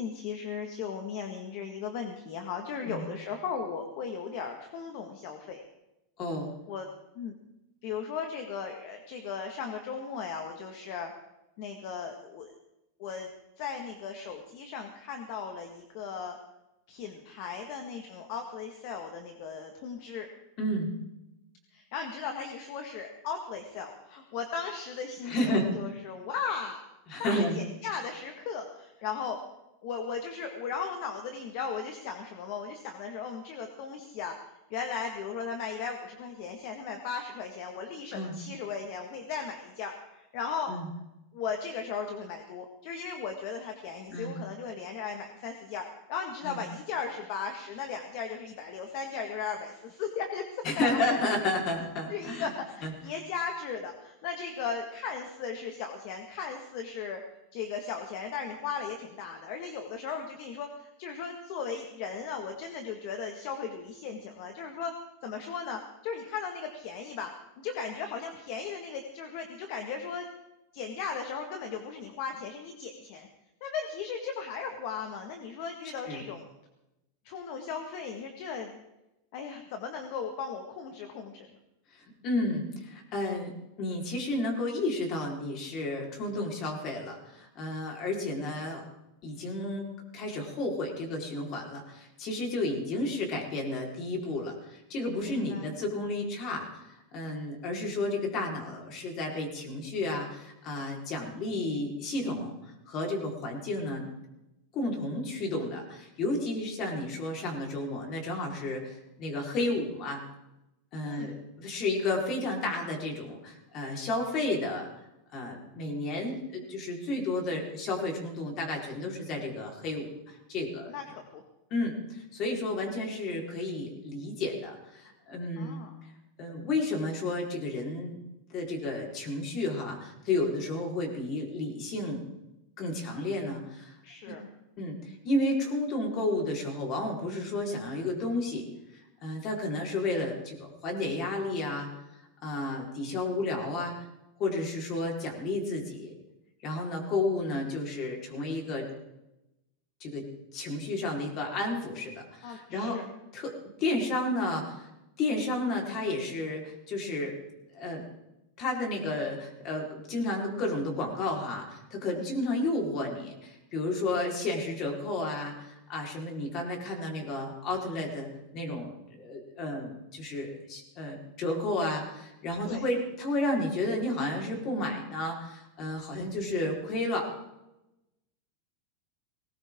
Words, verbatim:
其实就面临着一个问题哈，就是有嗯。的时候我会有点儿冲动消费。哦。我嗯，比如说这个呃，这个上个周末呀，我就是那个我我在那个手机上看到了一个品牌的那种 outlet sale 的那个通知。嗯。然后你知道他一说是 outlet sale，我当时的心情就是哇，大减价的时刻。然后我我就是我然后我脑子里你知道我就想什么吗？我就想的是，嗯，这个东西啊，原来比如说它卖一百五十块钱，现在它卖八十块钱，我立省嗯。七十块钱，我可以再买一件儿。然后嗯。我这个时候就会买多，就是因为我觉得它便宜，所以我可嗯。能就会连着爱买个三四件儿。然后你知道吧，嗯。一件儿是八十，那两件儿就是一百六，三件儿就是二百四，四件儿就三百二，是一个叠加制的。那这个看似是小钱，看似是这个小钱，但是你花了也挺大的。而且有的时候就跟你说，就是说作为人啊，我真的就觉得消费主义陷阱啊，就是说怎么说呢？就是你看到那个便宜吧，你就感觉好像便宜的那个就是说你就感觉说减价的时候根本就不是你花钱，是你捡钱。那问题是这不还是花吗？那你说遇到这是。种冲动消费，你说这，哎呀，怎么能够帮我控制控制呢？嗯，呃，你其实能够意识到你是冲动消费了，呃，而且呢，已经开始后悔这个循环了，其实就已经是改变的第一步了。这个不是你的明白。自控力差，嗯，而是说这个大脑是在被情绪啊，啊，奖励系统和这个环境呢，共同驱动的。尤其是像你说上个周末，那正好是那个黑五嘛，呃，嗯。是一个非常大的这种，呃，消费的呃，每年呃，就是最多的消费冲动大概全都是在这个黑五，这个那可不。嗯，所以说完全是可以理解的。嗯，啊。呃，为什么说这个人的这个情绪哈，他有的时候会比理性更强烈呢？是。嗯，因为冲动购物的时候，往往不是说想要一个东西，呃，它可能是为了这个缓解压力啊，啊，抵消无聊啊，或者是说奖励自己。然后呢，购物呢，就是成为一个这个情绪上的一个安抚似的。啊，然后是。特电商呢电商呢，它也是就是呃，它的那个呃，经常各种的广告哈，它可经常诱惑你，比如说限时折扣啊，啊，什么你刚才看到那个 outlet 那种呃，呃，就是呃，折扣啊，然后它对。会它会让你觉得你好像是不买呢，呃，好像就是亏了。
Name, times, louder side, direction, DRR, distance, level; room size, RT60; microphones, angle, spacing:
voice 1, 0.0-5.6 6.7-6.9 7.2-7.4 7.8-11.1 11.6-12.5 13.0-13.3 13.6-16.4 16.9-20.3 21.7-26.8 27.2-29.4 29.8-34.3 34.7-40.7 41.3-51.2 52.1-57.2 57.5-64.9 65.2-67.3 67.6-70.2 70.7-73.3 73.6-76.5 77.2-78.8 79.3-81.5 95.2-95.6 111.0-111.3 119.0-119.2 120.9-121.4 125.6-125.9 134.0-134.5 152.4-153.1 162.0-162.3 172.6-172.8, left 6 dB, 55° left, 4 dB, 1.8 m, -37 dB
voice 2, 6.2-6.5 20.6-20.9 25.2-25.7 27.1-27.6 38.1-38.4 40.7-40.9 44.1-44.4 46.4-46.6 50.6-52.5 52.8-52.9 76.1-76.2 81.9-83.5 83.8-88.8 89.2-89.9 90.1-102.6 102.9-104.0 104.7-110.2 110.9-114.9 115.3-120.9 121.7-126.1 126.4-128.2 128.5-132.2 132.8-133.9 134.3-134.4 134.8-138.7 139.2-141.9 142.4-144.0 144.4-146.1 146.6-148.9 150.0-150.3 150.5-153.0 153.3-153.5 153.8-154.9 155.2-157.4 157.7-158.1 158.6-168.3 168.5-177.3, left 2 dB, 40° left, 1 dB, 4.4 m, -32 dB
20.0 x 19.0 x 3.8 m, 0.92 s
supercardioid pair, 150°, 0 cm